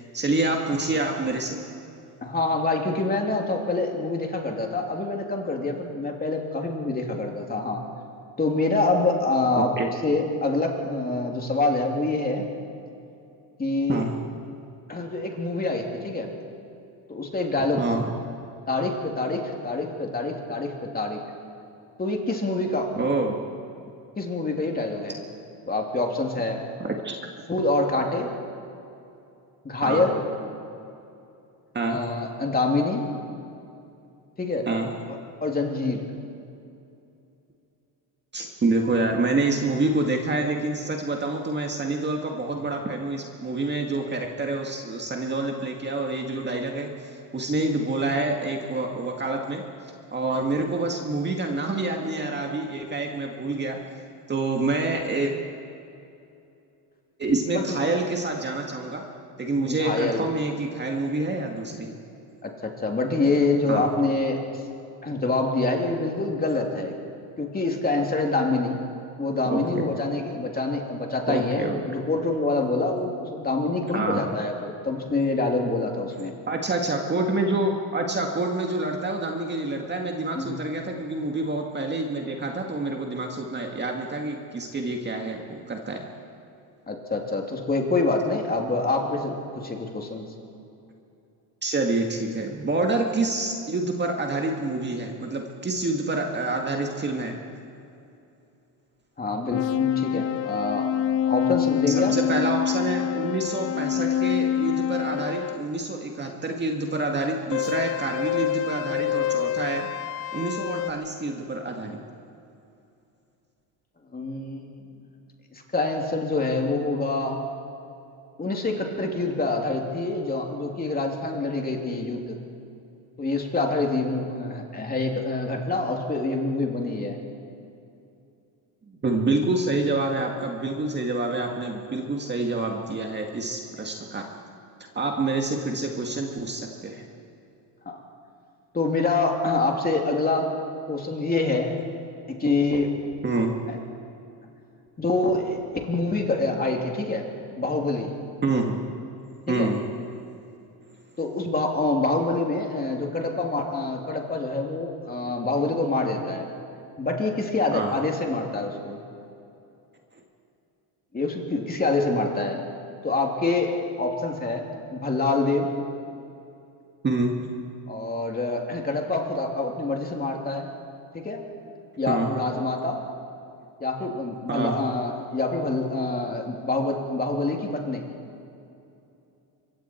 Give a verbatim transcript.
चलिए आप पूछिए आप मेरे से। हाँ हाँ भाई, क्योंकि मैं ना तो पहले मूवी देखा करता था, अभी मैंने कम कर दिया, पर मैं पहले काफी मूवी देखा करता था। हाँ, तो मेरा अब आ, ओके। आपसे अगला आ, जो सवाल है वो ये है कि हाँ जो एक मूवी आई थी, ठीक है, तो उसका एक डायलॉग था, हाँ। तारीख पे तारीख, तारीख पे तारीख, तारीख पे तारीख। तो ये किस मूवी का ओ किस मूवी का ये डायलॉग है? तो आपके ऑप्शंस है अच्छा। फूल और कांटे, घायल, हाँ हाँ अ, दामिनी, ठीक है, हाँ। और, और जंजीर। देखो यार, मैंने इस मूवी को देखा है, लेकिन सच बताऊं तो मैं सनी देओल का बहुत बड़ा फैन हूँ। इस मूवी में जो कैरेक्टर है उस सनी देओल ने प्ले किया, और ये जो डायलॉग है उसने ही बोला है एक व, वकालत में। और मेरे को बस मूवी का नाम याद नहीं आ रहा, अभी एकाएक मैं भूल गया। तो मैं ए, इसमें बट घायल के साथ जाना चाहूंगा, लेकिन मुझे घायल। कंफर्म नहीं है कि घायल मूवी है या दूसरी। अच्छा अच्छा, बट ये जो हाँ। आपने जवाब दिया है ये बिल्कुल गलत है, क्योंकि इसका आंसर है दामिनी। वो दामिनी ओके को बचाने बचाने बचाता ही है। ओके जो ओके। कोर्ट रूम वाला बोला, वो उस दामिनी को ही हाँ। बचाता है, वो तब उसने ये डायलॉग बोला था उसमें। अच्छा अच्छा, कोर्ट में जो अच्छा कोर्ट में जो लड़ता है वो दामिनी के लिए लड़ता है। मैं दिमाग से उतर गया था क्योंकि मूवी बहुत पहले ही मैं देखा था, तो मेरे को दिमाग से उतना याद नहीं था कि किसके लिए क्या है वो करता है। अच्छा अच्छा, तो कोई कोई बात नहीं, अब आप मेरे से पूछिए कुछ क्वेश्चंस। चलिए ठीक है। बॉर्डर किस युद्ध पर आधारित मूवी है, मतलब किस युद्ध पर अ, आधारित फिल्म है? हाँ बिल्कुल ठीक है, ऑप्शंस देंगे सबसे आप? पहला ऑप्शन है उन्नीस सौ पैंसठ के युद्ध पर आधारित, उन्नीस सौ इकहत्तर के युद्ध पर आधारित, दूसरा है कारगिल युद्ध पर आधारित, और चौथा है उन्नीस सौ अड़तालीस के युद्ध पर आधारित। अम्म, इसका आंसर जो है वो होगा उन्नीस सौ इकहत्तर की युद्ध पे आधारित थी, जो जो कि एक राजस्थान में लड़ी गई थी ये युद्ध। तो ये उस पे आधारित ही मु- अ, है एक अ, घटना, और उस पे ये मूवी बनी है। तो बिल्कुल सही जवाब है आपका, बिल्कुल सही जवाब है, आपने बिल्कुल सही जवाब दिया है इस प्रश्न का। आप मेरे से फिर से क्वेश्चन पूछ सकते हैं। हाँ, तो मेरा आपसे अगला क्वेश्चन ये है कि हम्म जो एक मूवी आई थी, ठीक है, बाहुबली, हम्म ठीक है, हम्म तो उस बा, अ, बाहुबली में अ, जो कडप्पा मार- अ, कडप्पा जो है वो अ, बाहुबली को मार देता है, बट ये किसके आदे, हाँ आदेश से मारता है उसको? ये उसको कि, किसके आदेश से मारता है? तो आपके ऑप्शंस है भल्लाल देव, हम्म और अ, कडप्पा खुद अ- अपनी मर्जी से मारता है, ठीक है, या हाँ राजमाता, या फिर अ, भल्ला हाँ। अ, या फिर भल, अ, बाहुबल बाहुबली की पत्नी।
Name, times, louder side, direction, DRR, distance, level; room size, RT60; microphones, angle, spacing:
voice 1, 0.1-1.6 9.6-9.9 13.9-14.1 17.8-18.1 23.0-23.4 26.8-27.2 29.8-30.1 31.7-32.0 34.7-34.9 38.3-49.6 50.1-53.8 54.3-55.3 57.2-59.0 59.4-61.9 63.7-63.9 69.5-69.8 71.3-71.8 73.9-74.2 76.5-86.0 91.6-97.4 101.9-109.9 110.3-112.0 128.9-134.3 135.0-137.0 143.2-143.6 148.4-148.8 149.5-149.8 157.7-157.9 167.0-167.5 172.1-172.3 174.5-174.8, right 2 dB, 25° right, 2 dB, 2.0 m, -27 dB
voice 2, 2.2-7.8 8.4-9.7 10.0-12.5 13.6-14.0 14.9-16.3 17.1-18.0 18.7-21.2 22.0-22.9 24.2-25.2 25.7-26.6 27.5-28.3 29.6-30.2 31.9-33.0 34.4-34.7 35.1-36.0 57.5-57.8 59.6-60.3 62.4-64.4 65.0-66.9 67.4-68.8 69.2-76.3 80.3-80.6 86.9-90.3 99.2-100.9 101.3-102.2 114.1-114.8 115.5-117.4 118.4-122.4 123.2-127.2 137.9-138.0 138.7-140.5 140.9-141.8 142.3-142.9 143.7-143.8 145.0-147.2 147.6-148.1 149.5-149.7 151.2-156.5 157.0-159.0 161.1-162.6 163.0-163.7 164.0-164.6 164.9-165.7 167.9-170.7 171.1-171.4 172.0-173.0 173.8-178.0, left 3 dB, 20° left, 1 dB, 2.9 m, -26 dB
sound 1, 99.5-105.6 107.5-110.9, left 10 dB, 75° left, 1.3 m, -26 dB
25.0 x 23.0 x 4.5 m, 2.7 s
cardioid pair, 120°, 46 cm